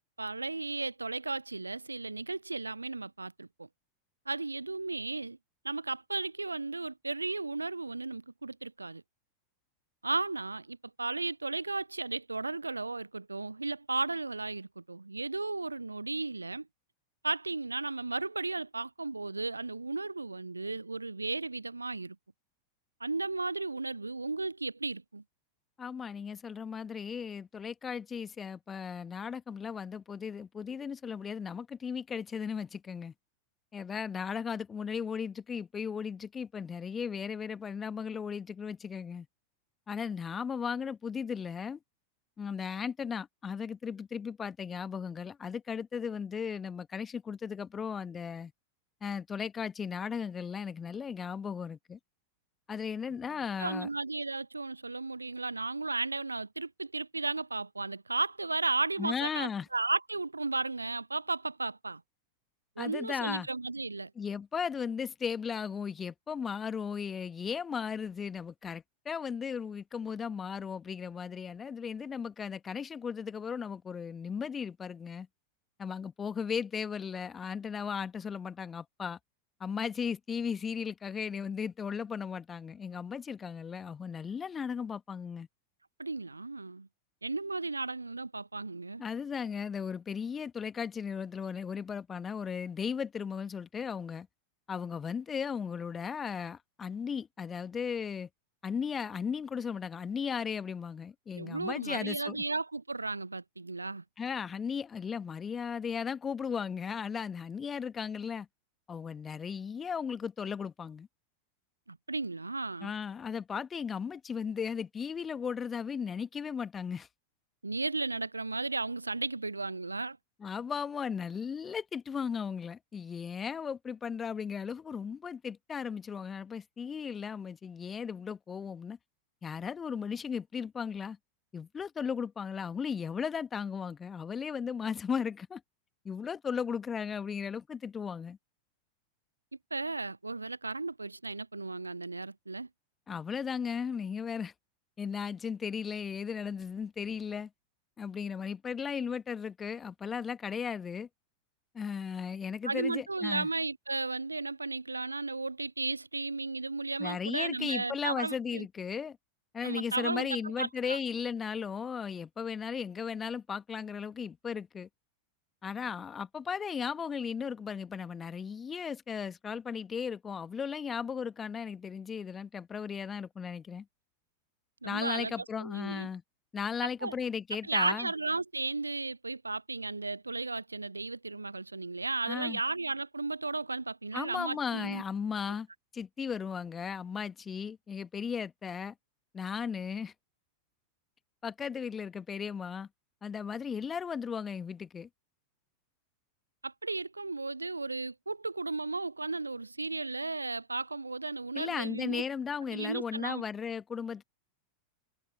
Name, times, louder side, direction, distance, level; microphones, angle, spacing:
voice 1, 0.2-3.7 4.3-5.4 5.6-9.0 10.0-16.7 17.2-22.2 23.0-25.2 53.6-62.0 62.8-64.1 86.0-86.9 87.2-89.0 101.3-104.0 111.9-112.9 117.6-120.2 139.7-142.7 152.6-158.7 159.6-161.0 174.8-176.1 177.0-177.2 177.7-185.0 196.6-202.2 202.7-203.4, right 3 dB, 80° right, 0.6 m, -34 dB
voice 2, 25.8-33.1 33.7-39.3 39.9-41.8 42.4-48.5 49.0-52.0 52.7-53.9 59.0-59.7 62.8-63.5 64.1-75.3 75.8-79.2 79.6-85.5 89.0-94.3 94.7-98.3 98.6-102.4 104.2-108.5 108.9-111.1 112.8-117.1 120.4-129.0 129.4-131.2 131.5-135.6 136.0-138.4 143.1-144.5 145.0-147.5 148.0-151.1 151.7-153.5 157.0-159.2 159.5-164.9 165.6-173.8 174.8-176.2 176.5-178.1 182.3-182.6 184.1-185.7 185.9-188.9 189.3-190.1 191.4-192.9 193.2-195.1 201.5-204.2, left 6 dB, 20° left, 1.6 m, -36 dB
figure-of-eight pair, 90°, 0 cm